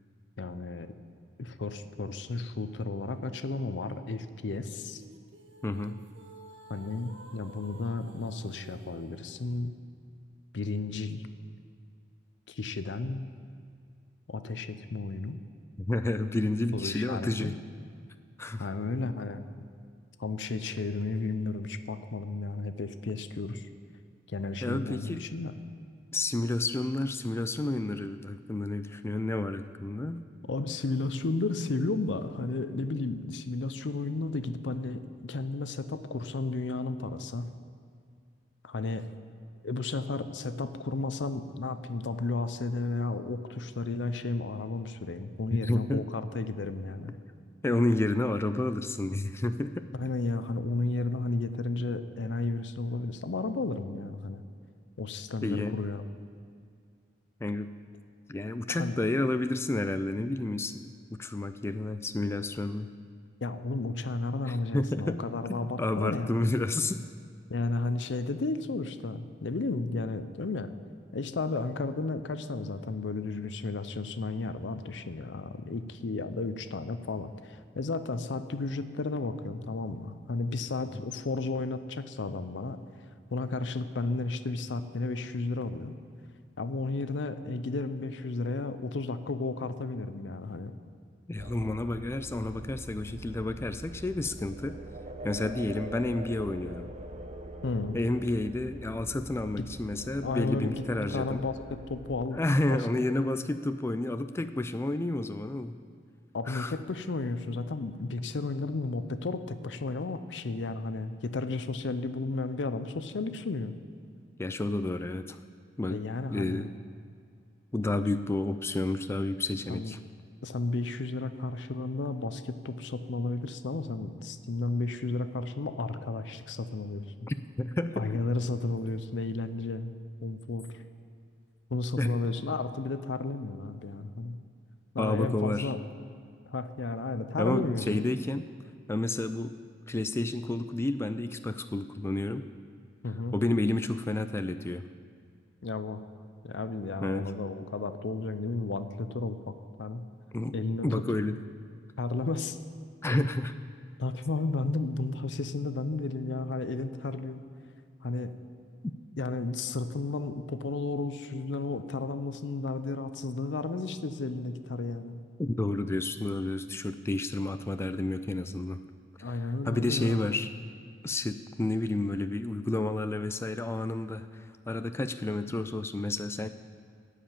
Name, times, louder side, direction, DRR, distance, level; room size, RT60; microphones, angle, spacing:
voice 1, 0.4-0.9 1.4-5.0 6.7-9.7 10.5-11.2 12.5-13.3 14.3-15.4 16.7-17.5 18.6-19.4 20.2-23.7 24.3-25.5 30.5-37.5 38.6-39.0 39.6-47.1 49.9-54.4 55.0-56.1 58.7-59.0 63.4-66.3 67.5-70.7 71.1-82.8 83.3-85.9 86.6-90.7 97.6-98.0 100.2-100.8 101.1-102.4 102.7-102.8 106.3-113.7 115.9-116.7 119.7-119.9 120.4-127.3 128.0-129.9 130.2-130.8 131.7-134.4 134.9-135.8 136.5-138.0 143.0-143.4 145.6-146.0 146.4-150.0 150.5-150.9 152.0-152.6 154.0-157.4 158.0-158.3 159.2-165.2 169.2-170.3, left 3 dB, 80° left, 11 dB, 0.6 m, -33 dB
sound 1, 5.0-9.5, right 2 dB, 80° right, 1.1 m, -52 dB
voice 2, 5.6-6.0 15.8-17.6 18.4-18.7 24.6-25.3 26.1-30.2 45.5-46.0 47.6-49.9 55.4-55.8 57.4-57.7 58.3-62.9 64.5-65.2 65.5-67.0 91.3-94.8 95.2-96.9 97.9-101.4 102.3-105.7 106.5-106.7 114.4-115.4 115.8-116.0 116.3-116.7 117.7-120.0 127.3-128.1 132.0-132.2 135.0-135.7 137.4-138.5 138.9-139.5 139.9-142.4 143.3-144.8 147.0-147.3 150.3-150.5 150.8-151.4 153.0-153.5 165.4-168.8 169.2-169.4 169.6-170.5 171.0-176.5, left 2 dB, 15° left, 9 dB, 0.3 m, -30 dB
sound 2, 91.4-102.3, right 1 dB, 40° right, 0.8 m, -43 dB
14.5 x 5.0 x 8.9 m, 2.2 s
head